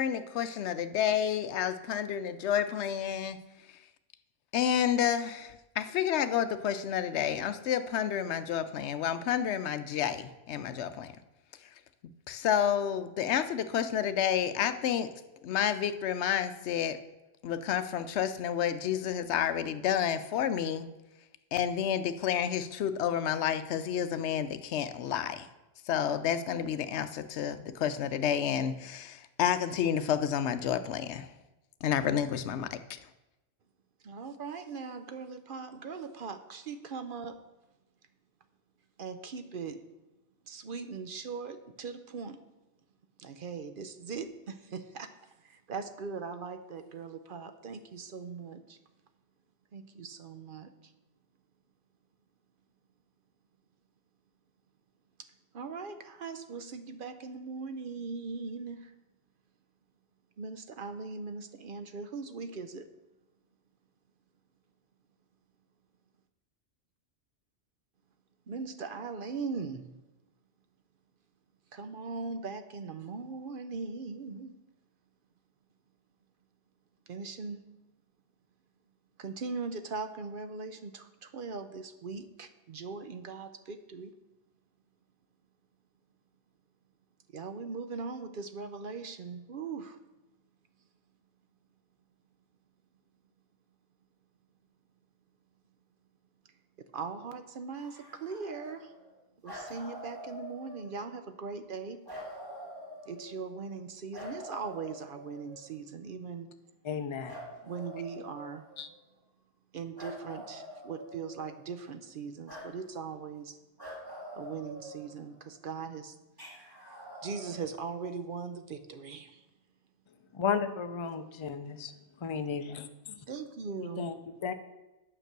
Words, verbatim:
The question of the day, I was pondering the joy plan, and uh, I figured I'd go with the question of the day. I'm still pondering my joy plan. Well, I'm pondering my J and my joy plan. So the answer to the question of the day, I think my victory mindset would come from trusting in what Jesus has already done for me, and then declaring his truth over my life, because he is a man that can't lie. So that's going to be the answer to the question of the day, and I continue to focus on my joy plan, and I relinquish my mic. All right now, Girly Pop. Girly Pop, she come up and keep it sweet and short to the point. Like, hey, this is it. That's good. I like that, Girly Pop. Thank you so much. Thank you so much. All right, guys. We'll see you back in the morning. Minister Eileen, Minister Andrea, whose week is it? Minister Eileen, come on back in the morning. Finishing, continuing to talk in Revelation twelve this week, joy in God's victory. Y'all, we're moving on with this revelation. Woo. If all hearts and minds are clear, we'll see you back in the morning. Y'all have a great day. It's your winning season. It's always our winning season, even Amen. When we are in different, what feels like different seasons, but it's always a winning season, because God has, Jesus has already won the victory. Wonderful room, Janice, Queen Eva. Thank you. Thank you. Thank you.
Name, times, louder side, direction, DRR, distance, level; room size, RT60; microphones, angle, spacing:
voice 1, 0.0-3.4 4.5-11.1 12.3-15.1 15.4-17.0 17.4-20.9 21.5-25.5 25.9-31.3 31.8-33.0, left 9 dB, 70° left, 12 dB, 0.9 m, -30 dB
voice 2, 34.0-37.4 39.0-39.8 40.5-42.4 43.2-48.8 49.7-50.9 55.5-58.9 60.4-62.9 68.5-69.9 71.7-74.5 77.1-77.6 79.2-84.1 87.3-90.0 96.8-98.9 99.4-102.0 103.1-106.5 107.6-108.7 109.7-113.6 114.3-116.2 117.2-119.4 123.3-124.1, right 5 dB, 55° right, 10 dB, 0.7 m, -40 dB
sound 1, 97.7-99.1 99.4-101.1 102.0-103.5 104.1-105.7 107.3-108.9 110.0-111.6 112.5-112.7 113.8-115.4 116.4-117.6, equal, 15° right, 2.4 m, -46 dB
voice 3, 106.8-107.4 108.8-108.9 120.3-121.9 122.2-123.2 124.0-124.5, left 6 dB, 45° left, 9 dB, 0.4 m, -34 dB
9.2 x 6.0 x 6.6 m, 1.0 s
omnidirectional pair, 1.3 m